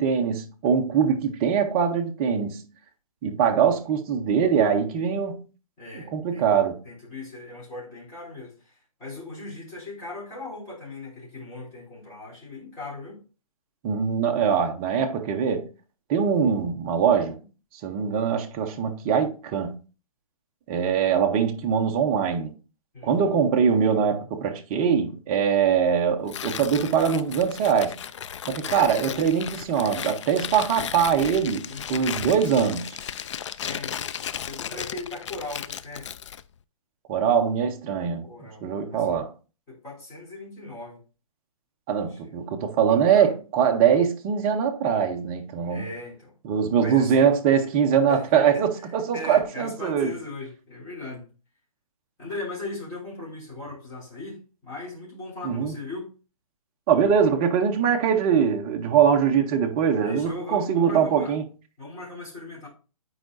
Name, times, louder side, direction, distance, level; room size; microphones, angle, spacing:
voice 1, 0.0-2.6 3.2-5.5 6.1-6.8 13.8-15.7 16.1-17.4 17.8-19.8 20.7-22.5 23.0-27.9 28.5-33.0 37.1-39.3 41.9-45.9 46.4-50.1 55.4-55.7 56.9-61.5, right 7 dB, 20° right, 0.6 m, -22 dB
voice 2, 5.8-6.5 6.8-13.2 22.9-23.3 31.7-32.2 33.6-34.1 34.5-36.1 38.2-39.1 39.7-41.0 42.1-42.4 42.8-43.3 45.7-46.3 46.8-47.3 48.1-48.2 48.5-48.7 49.1-51.3 52.2-56.1 60.0-61.4 61.8-62.7, left 2 dB, 15° left, 3.5 m, -38 dB
Tearing, 26.3-36.5, left 9 dB, 55° left, 0.4 m, -35 dB
8.7 x 4.7 x 2.5 m
hypercardioid pair, 160°, 18 cm